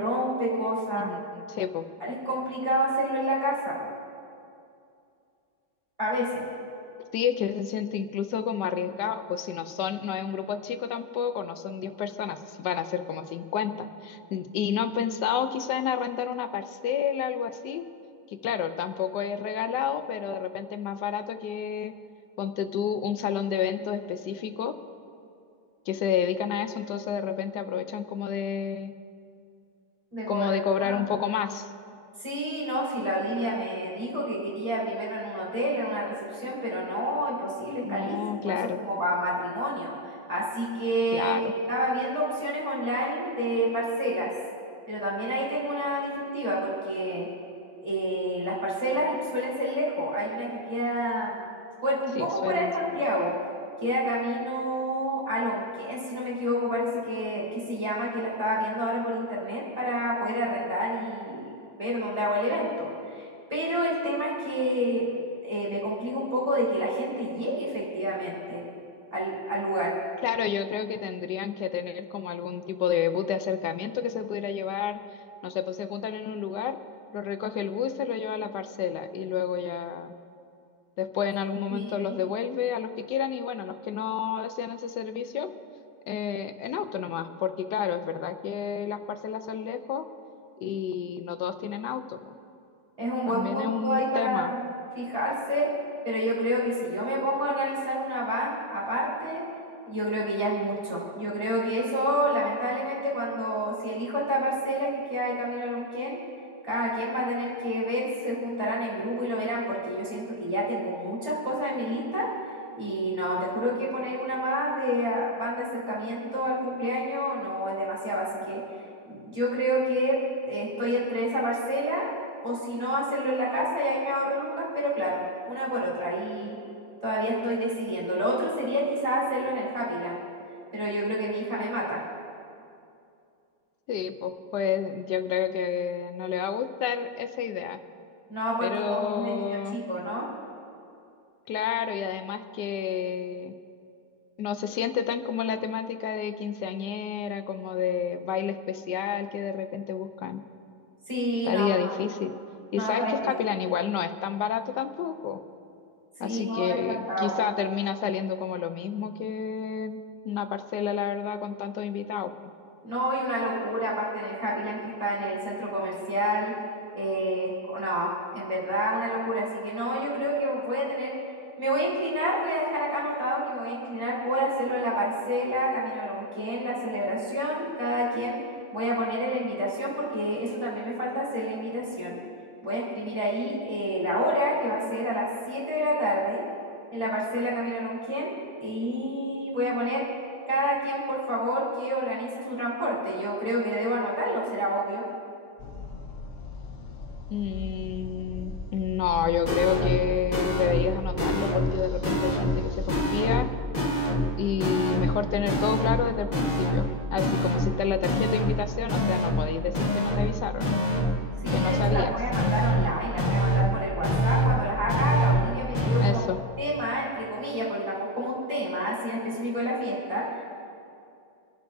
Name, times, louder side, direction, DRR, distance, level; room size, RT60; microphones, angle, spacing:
voice 1, 0.0-1.1 2.0-3.9 6.0-6.4 30.1-31.0 32.2-44.3 44.9-47.3 47.8-51.5 51.8-53.3 53.8-61.5 61.8-68.6 69.1-70.0 81.7-82.2 93.0-94.6 94.9-95.7 96.0-99.4 99.9-106.2 106.6-112.3 112.7-118.6 119.0-122.1 122.4-126.6 127.0-130.2 130.7-132.0 138.3-140.3 151.1-151.9 152.7-153.1 156.2-157.3 162.8-166.5 166.9-171.1 171.6-178.4 178.7-182.2 182.6-186.4 186.9-190.0 190.5-195.0 211.4-216.2 216.6-220.6, equal, 15° right, -6 dB, 4.3 m, -29 dB
voice 2, 0.9-1.9 7.1-17.8 18.4-21.9 22.4-24.7 25.9-28.9 30.3-31.7 37.8-38.8 41.1-41.4 52.2-52.7 70.2-75.0 75.4-76.8 77.1-80.1 81.0-85.5 86.1-90.1 90.6-92.2 93.3-94.5 133.9-137.8 138.6-139.8 141.5-143.5 144.4-150.4 151.4-152.3 152.7-155.4 156.2-160.0 160.2-162.3 197.3-203.5 204.4-206.8 207.1-210.7 211.5-212.1 212.7-213.0 216.0-216.4, left 8 dB, 70° left, 9 dB, 1.2 m, -30 dB
sound 1, 195.6-203.4, left 2 dB, 55° left, 0.9 m, -37 dB
sound 2, 199.5-200.0 200.3-200.9 201.2-201.7 202.0-202.6 202.9-203.5 203.7-204.3 204.6-205.2 205.5-206.0 206.3-206.9 207.2-207.7 208.0-208.6 208.9-209.5 209.7-210.3 210.6-211.2 211.5-212.0 212.3-212.9 213.2-213.7 214.0-214.6 214.9-215.5 215.7-216.1, equal, 25° left, 1.4 m, -25 dB
28.5 x 11.5 x 2.7 m, 2.5 s
omnidirectional pair, 2.0 m